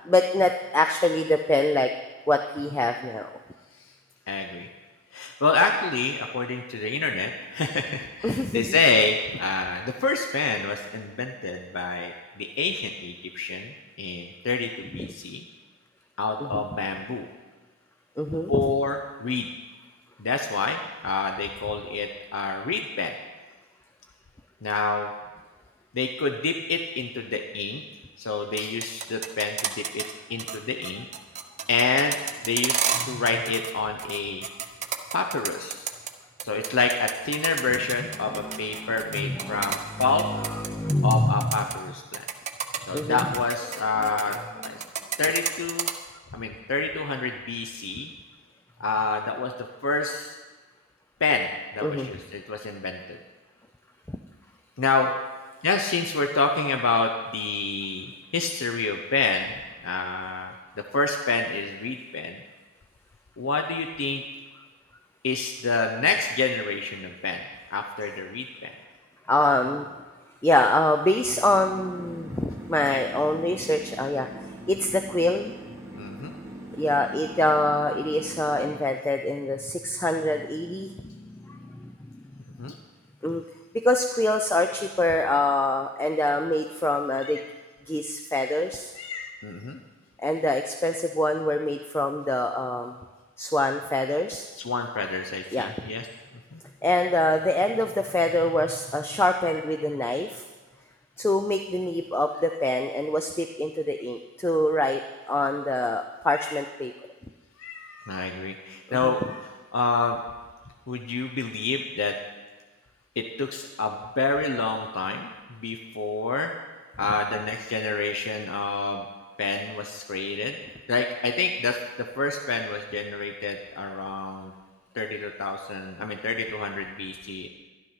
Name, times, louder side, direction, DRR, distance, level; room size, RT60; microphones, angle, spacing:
voice 1, 0.0-1.9 2.3-3.3 8.2-8.7 15.0-15.1 16.5-16.6 18.2-18.6 33.1-33.2 38.3-41.4 42.9-43.2 51.8-52.1 69.3-69.9 70.4-74.3 74.7-75.5 76.8-81.9 83.2-83.4 83.8-87.4 87.9-88.9 90.2-92.9 93.4-94.5 95.5-95.7 96.8-100.4 101.2-105.0 105.3-106.9 109.0-109.1, left 1 dB, 10° left, 5 dB, 0.4 m, -25 dB
voice 2, 4.3-4.7 5.1-15.4 16.2-17.3 18.5-19.5 20.2-23.1 24.6-25.1 25.9-27.8 28.2-30.0 30.3-31.1 31.7-32.2 32.4-34.4 35.1-35.9 36.4-40.2 41.0-42.2 42.9-44.8 45.2-45.9 46.3-48.1 48.8-49.5 49.8-50.4 51.2-53.2 54.8-55.1 55.6-59.5 59.8-60.5 60.9-62.4 63.4-64.2 65.2-67.4 67.7-68.7 72.9-73.0 76.0-76.3 82.6-82.8 89.0-89.8 94.6-96.1 96.5-96.6 99.5-99.6 106.3-106.6 107.6-110.2 110.9-112.1 113.2-115.3 115.6-116.5 117.0-119.0 119.4-120.6 120.9-121.8 122.2-124.5 124.9-127.5, left 4 dB, 60° left, 5 dB, 0.7 m, -27 dB
sound 1, 28.4-30.1 30.4-30.6 30.8-33.7 34.0-36.1 36.4-41.1 41.4-41.7 42.1-44.4 44.6-45.9, right 8 dB, 30° right, 0.8 m, -30 dB
sound 2, 71.3-78.7, right 1 dB, 15° right, 1.5 m, -41 dB
12.0 x 12.0 x 5.6 m, 1.3 s
head